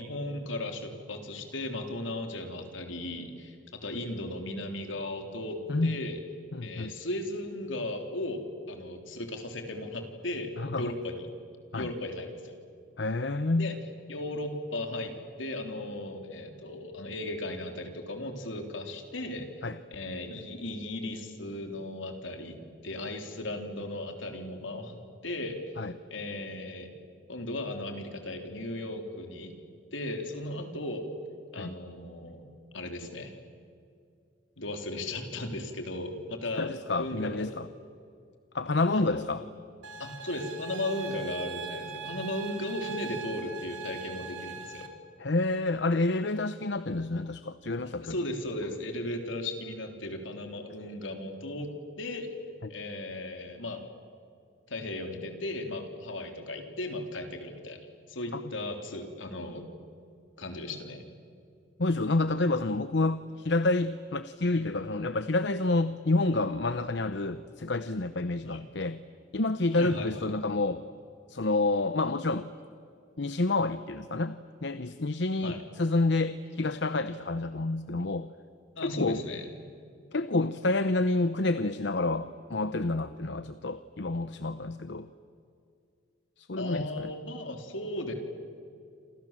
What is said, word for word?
日本から出発して、まあ、東南アジアのあたり、あとはインドの南側を通うん、って、うん、うえーん。スエズ運河をあの通過させてもらって、ヨーロッパに、はい。ヨーロッパに入るんですよ。へえ。で、ヨーロッパ入って、あの、えっと、あのエーゲ海のあたりとかも通過して、はい。えーイイギリスのあたり行って、アイスランドのあたりも回って、はい。えー今度はあのアメリカ大陸、ニューヨークに行って、その後、あはい。のあれですね、ど忘れしちゃったんですけど、また北ですか運河が、南ですか？あ、パナム運あの河ですか？あ、そうです。パナマ運河があるじゃないですか。パナマ運河を船で通るっていう体験もできるんですよ。へえ、あれエレベーター式になってるんですね、確か。違いましたっけ？そうです、そうです。エレベーター式になっているパナマ運河も通って、はい。えー、まあ、太平洋に出て、まあ、ハワイとか行って、まあ、帰ってくるみたいな、そういっあ、たツあの、感じでしたね。どうでしょう。なんか例えばその僕は平たい、まあ、地球儀というか、そのやっぱ平たいその日本が真ん中にある世界地図のやっぱイメージがあはい。って、今聞いたはいルートですと、はいはい。なんかもう、その、まあもちろん西回りっていうんですかね。ね、西西にはい。進んで東から帰ってきた感じだと思うんですけども、あ、そうで結構、すね。結構北や南にくねくねしながら回ってるんだなっていうのはちょっと今思ってしまったんですけど、そうあでもないんですかね。あ、まあ、そうで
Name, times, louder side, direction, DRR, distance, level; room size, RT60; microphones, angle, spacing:
voice 1, 0.0-6.2 6.6-10.5 10.8-11.3 11.7-12.6 13.5-13.8 14.1-19.5 19.9-25.0 25.2-26.9 27.3-29.5 29.9-31.0 31.5-32.4 32.7-33.3 34.6-36.7 37.0-37.5 38.9-39.5 40.0-44.9 48.0-52.3 52.7-53.8 54.7-59.6 60.4-61.0 68.5-68.6 69.7-70.2 75.4-75.6 78.8-79.5 86.6-88.1, left 1 dB, 80° left, 5 dB, 3.7 m, -36 dB
voice 2, 6.5-6.9 10.6-10.9 11.7-11.9 13.0-13.7 19.6-19.8 25.8-25.9 31.6-31.7 36.6-37.7 38.5-39.4 45.2-48.2 58.3-58.4 61.8-69.0 69.3-70.8 71.3-72.5 73.2-78.3 78.8-79.2 80.1-85.1 86.4-87.1, left 2 dB, 65° left, 12 dB, 0.8 m, -29 dB
sound 1, 39.8-44.9, right 5 dB, 80° right, 3.0 m, -41 dB
27.5 x 27.5 x 7.6 m, 2.4 s
head